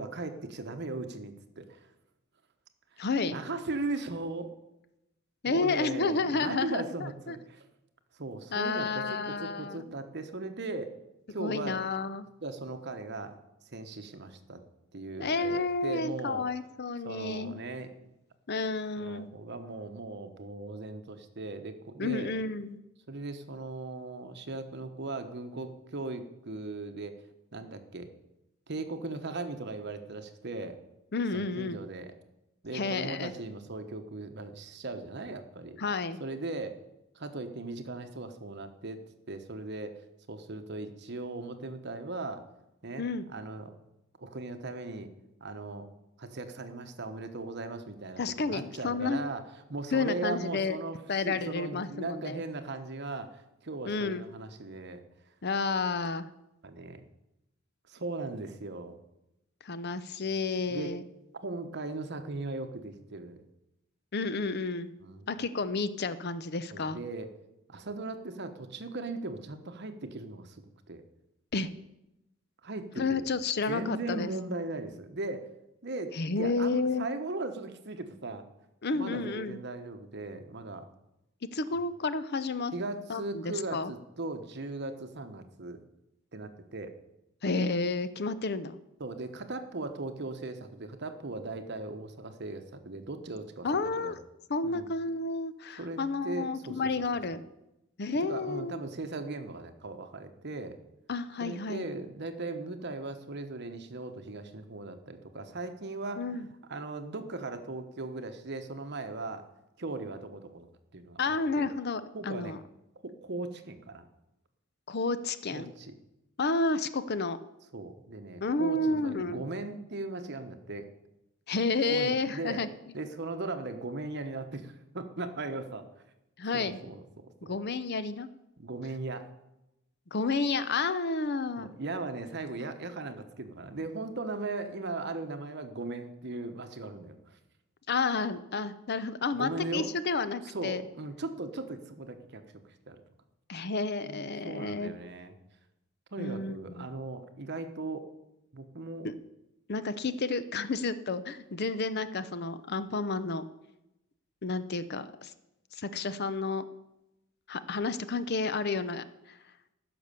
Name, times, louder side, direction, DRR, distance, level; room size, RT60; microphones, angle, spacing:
voice 1, 0.0-1.9 2.9-4.5 5.4-7.6 8.2-10.9 11.3-11.8 12.4-13.4 13.7-14.6 14.9-16.5 17.0-18.1 19.0-22.3 23.1-27.2 27.5-28.1 28.7-30.8 31.3-32.1 32.6-35.8 36.2-36.8 37.1-39.0 39.3-39.9 40.3-42.4 42.8-43.8 44.2-45.1 45.4-45.9 46.2-49.4 49.7-55.0 56.6-57.1 57.9-59.0 60.7-60.9 61.4-63.4 65.0-65.3 66.7-67.3 67.7-70.6 70.9-71.0 72.6-73.3 73.7-75.5 75.8-78.4 78.9-80.9 81.7-81.8 82.7-85.8 86.3-86.9 89.0-94.1 94.6-94.9 95.8-96.8 98.2-100.8 101.4-106.3 106.7-109.5 109.8-110.7 110.9-111.7 112.1-112.5 113.0-114.1 115.5-116.0 117.7-120.9 121.8-122.6 122.9-125.8 126.5-127.6 128.6-129.3 131.6-137.4 139.3-139.9 140.4-142.4 142.9-143.0 144.1-145.3 146.1-148.0 148.5-149.1, right 2 dB, 55° right, 8 dB, 1.1 m, -38 dB
voice 2, 3.0-3.4 5.4-7.4 8.5-9.8 11.4-12.3 15.2-17.6 18.5-19.3 22.0-22.8 31.1-31.8 32.7-33.3 35.8-36.2 43.0-43.2 48.2-49.2 49.9-50.8 51.1-52.4 53.9-54.2 55.4-56.3 59.6-61.0 64.1-64.9 65.3-67.0 71.5-71.7 73.0-74.3 76.1-77.1 78.8-79.6 81.5-82.7 83.1-83.9 87.4-88.8 93.6-94.2 94.5-97.4 98.0-98.8 101.1-101.8 106.2-106.4 111.2-112.6 114.9-115.7 116.4-117.4 118.4-119.4 121.5-122.7 126.4-126.8 127.5-128.3 130.1-131.7 137.9-140.8 143.5-144.9 146.2-146.9 149.0-149.1 149.7-153.4 154.4-155.3 155.8-156.6 157.5-159.0, left 3 dB, 50° left, 14 dB, 0.6 m, -31 dB
14.5 x 6.1 x 6.8 m, 0.89 s
head